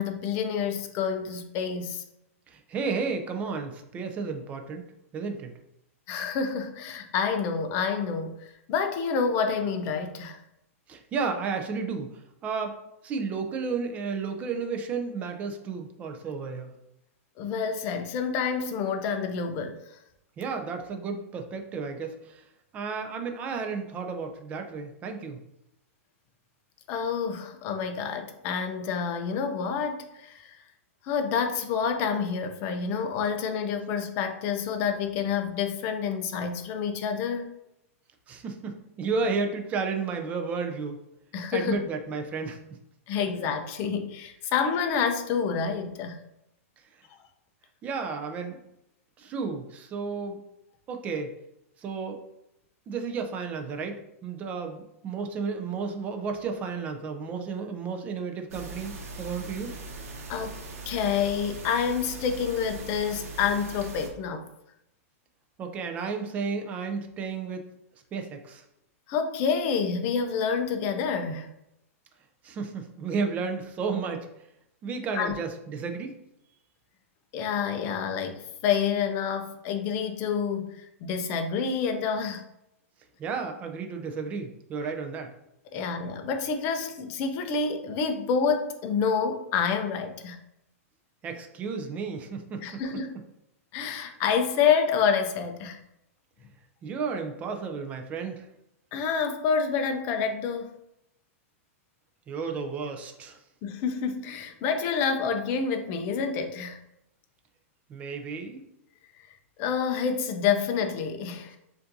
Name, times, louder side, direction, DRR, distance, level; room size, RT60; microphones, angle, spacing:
voice 1, 0.0-2.0 6.1-10.4 17.4-19.8 26.9-30.6 31.0-37.5 41.3-41.8 43.1-46.2 60.3-60.6 60.9-64.4 69.1-71.5 75.2-75.3 77.3-82.4 85.7-90.4 92.6-93.1 93.7-95.8 98.9-100.7 103.6-106.8 109.6-111.6, left 6 dB, 30° left, 6 dB, 0.5 m, -28 dB
voice 2, 2.5-4.8 5.1-5.5 10.9-12.7 13.0-16.7 20.4-22.4 22.7-25.4 38.3-41.0 41.5-42.6 47.8-48.6 49.2-50.4 50.9-51.3 51.8-52.2 52.9-59.7 65.6-67.6 68.1-68.6 72.4-74.3 74.8-76.1 83.2-85.3 91.2-92.8 96.8-98.5 102.3-103.4 107.9-108.6, right 5 dB, 20° right, 4 dB, 0.5 m, -32 dB
sound 1, 58.5-64.1, right 2 dB, 80° right, 1.0 m, -40 dB
6.9 x 2.6 x 2.6 m, 0.83 s
hypercardioid pair, 160°, 8 cm